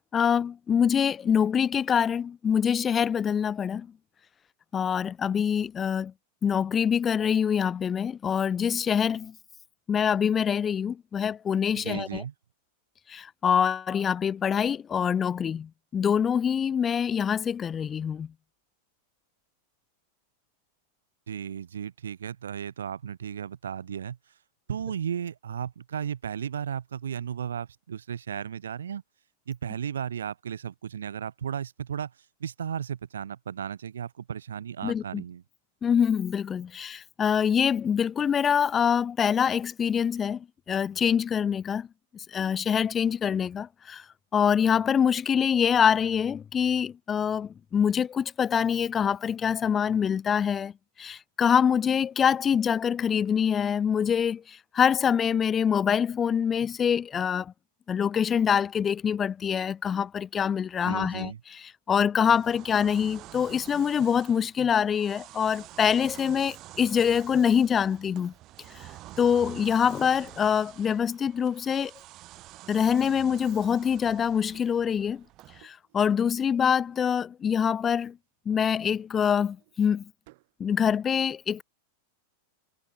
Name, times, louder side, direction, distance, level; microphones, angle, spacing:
voice 1, 0.1-3.9 4.7-6.1 6.4-9.3 9.9-12.2 13.1-18.3 34.8-35.2 35.8-41.9 42.1-44.0 44.3-50.7 51.0-57.5 57.9-68.3 69.2-71.9 72.7-75.2 75.6-78.2 78.5-80.1 80.6-81.6, left 7 dB, 25° left, 0.4 m, -25 dB
voice 2, 11.7-12.3 21.3-24.2 24.7-29.0 29.5-32.1 32.4-35.4 60.8-61.4, right 8 dB, 80° right, 0.9 m, -34 dB
sound 1, 62.2-75.6, right 16 dB, 40° right, 0.8 m, -48 dB
sound 2, 73.4-75.3 75.6-76.3 76.6-77.3 77.6-78.2 78.5-80.0 80.3-80.5, right 22 dB, 60° right, 7.7 m, -61 dB
hypercardioid pair, 95°, 0 cm